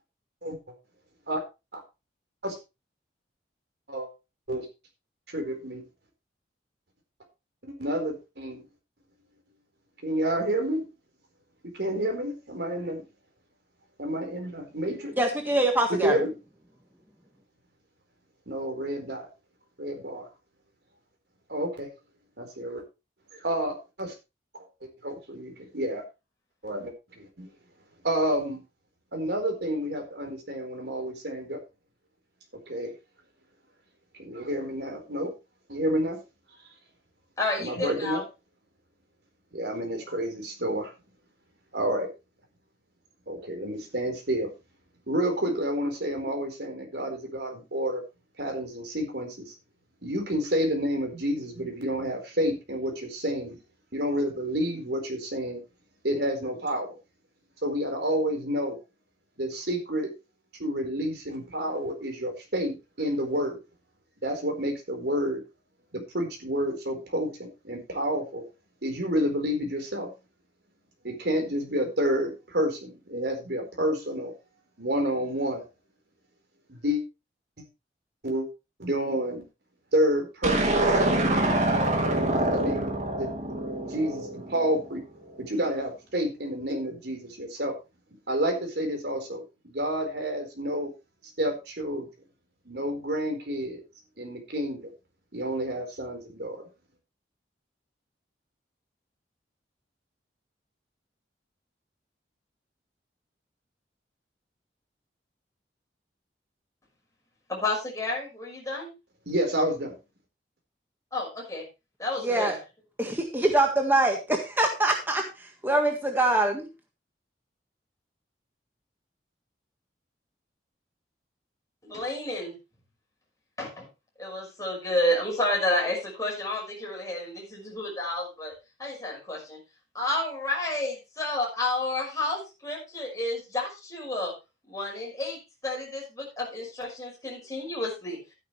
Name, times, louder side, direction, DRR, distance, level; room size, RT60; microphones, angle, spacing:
voice 1, 5.3-5.8 7.6-8.6 10.0-10.8 11.7-13.0 14.0-15.1 15.9-16.3 18.5-19.3 19.8-20.3 21.5-21.9 22.4-22.8 23.4-24.1 24.5-24.6 25.0-26.0 26.6-27.5 28.0-28.6 29.1-31.6 32.7-32.9 34.2-35.3 35.7-36.2 37.6-38.2 39.5-40.9 41.7-42.1 43.3-44.5 45.1-48.0 48.4-49.4 50.0-53.6 53.9-55.6 56.0-56.9 57.6-58.8 59.4-60.1 60.6-63.6 64.2-65.4 65.9-68.4 68.8-70.1 71.0-74.3 74.8-75.6 76.7-77.0 78.2-78.5 78.8-79.4 79.9-80.7 81.0-82.0 82.4-82.9 83.2-83.3 83.8-85.0 85.4-87.7 88.3-90.9 91.4-92.1 92.6-93.8 94.2-94.8 95.3-96.6 109.3-110.0, equal, 65° right, 2 dB, 4.5 m, -29 dB
voice 2, 15.2-16.3 112.2-112.6 113.0-116.7, right 1 dB, 10° right, 2 dB, 1.6 m, -24 dB
voice 3, 37.4-38.2 107.5-108.9 111.1-111.7 112.0-112.6 121.8-122.5 123.6-123.9 124.2-128.5 128.8-129.6 129.9-134.3 134.7-138.2, left 1 dB, 20° left, -2 dB, 5.7 m, -30 dB
sound 1, 80.4-84.8, right 1 dB, 40° right, 2.3 m, -25 dB
13.0 x 10.0 x 3.3 m, 0.27 s
head